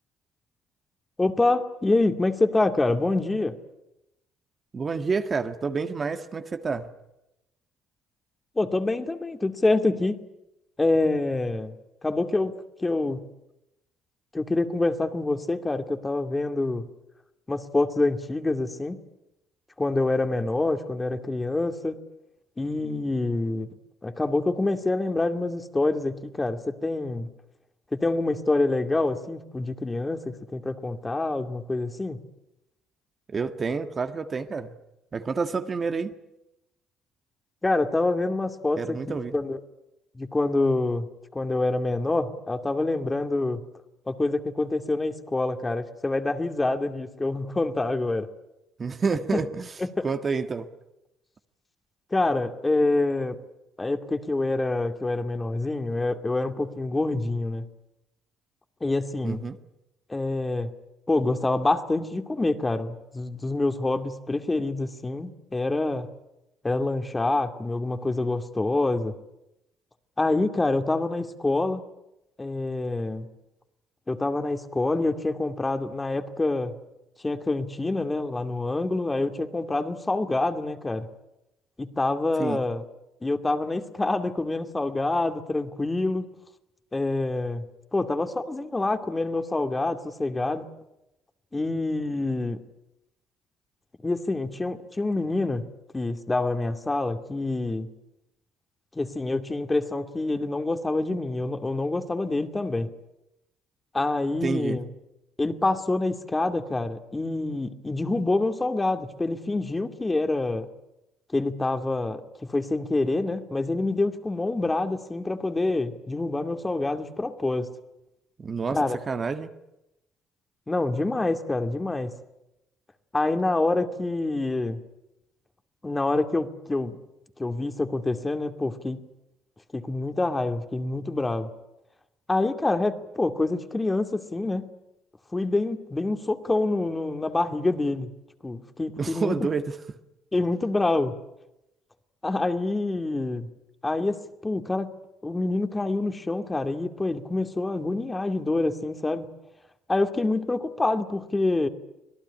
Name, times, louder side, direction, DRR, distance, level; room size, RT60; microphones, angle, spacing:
voice 1, 1.2-3.6 8.6-10.2 10.8-11.7 12.0-12.5 12.8-13.2 14.3-16.8 17.5-19.0 19.8-22.0 22.6-23.7 24.0-27.3 27.9-32.2 37.6-39.6 40.1-41.1 41.3-43.6 44.1-48.3 49.1-49.4 49.8-50.1 52.1-53.4 53.8-57.7 58.8-59.5 60.1-60.7 61.1-66.1 66.6-69.2 70.2-71.8 72.4-73.3 74.1-76.7 77.2-81.1 81.8-82.8 83.2-86.3 86.9-87.6 87.9-90.7 91.5-92.6 94.0-95.7 95.9-97.9 99.0-102.9 103.9-104.9 105.4-110.7 111.3-112.2 112.5-117.7 118.7-119.0 120.7-122.2 123.1-124.8 125.8-127.0 127.4-129.0 129.7-131.5 132.3-134.7 135.3-138.1 138.4-139.5 140.3-141.2 142.2-143.5 143.8-144.9 145.2-149.3 149.9-151.7, left 2 dB, 20° left, 7 dB, 2.4 m, -26 dB
voice 2, 4.7-6.9 33.3-34.7 35.1-36.1 38.8-39.3 48.8-49.7 50.0-50.7 59.2-59.6 82.4-82.6 104.4-104.8 118.4-119.5 139.0-139.7, right 5 dB, 35° right, 8 dB, 1.7 m, -28 dB
26.0 x 18.0 x 10.0 m, 0.90 s
supercardioid pair, 75°, 0 cm